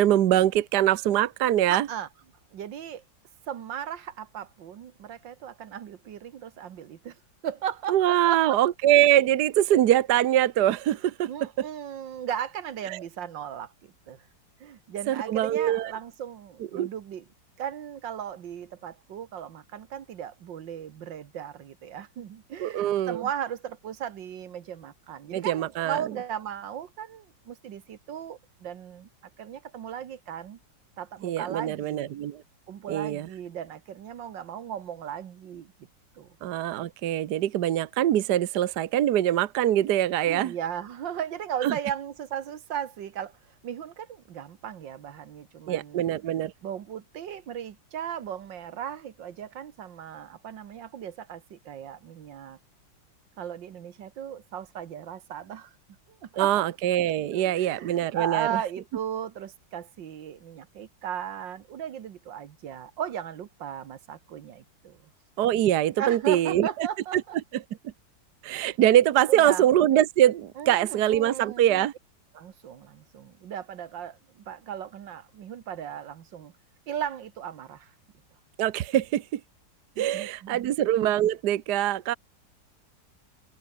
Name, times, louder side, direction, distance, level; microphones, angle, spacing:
voice 1, 0.0-1.9 7.9-11.7 12.9-13.0 15.1-15.9 16.7-16.9 22.6-23.2 25.3-26.0 31.2-32.4 32.9-33.3 36.4-40.5 41.6-41.7 45.7-46.5 56.4-58.5 65.4-66.7 68.4-71.9 78.6-79.4 80.0-82.2, right 12 dB, 70° right, 1.4 m, -23 dB
voice 2, 1.7-2.1 2.5-3.0 3.5-7.2 7.4-8.6 11.3-14.3 14.6-17.3 17.6-29.1 29.4-30.6 31.0-32.2 32.7-35.7 36.2-36.4 40.3-43.4 43.6-46.0 46.6-52.6 53.4-55.7 56.1-56.7 57.3-65.1 66.0-67.4 68.5-68.6 69.3-69.7 70.6-71.7 72.3-76.5 76.9-77.9 80.0-80.7, right 9 dB, 85° right, 2.0 m, -36 dB
omnidirectional pair, 2.0 m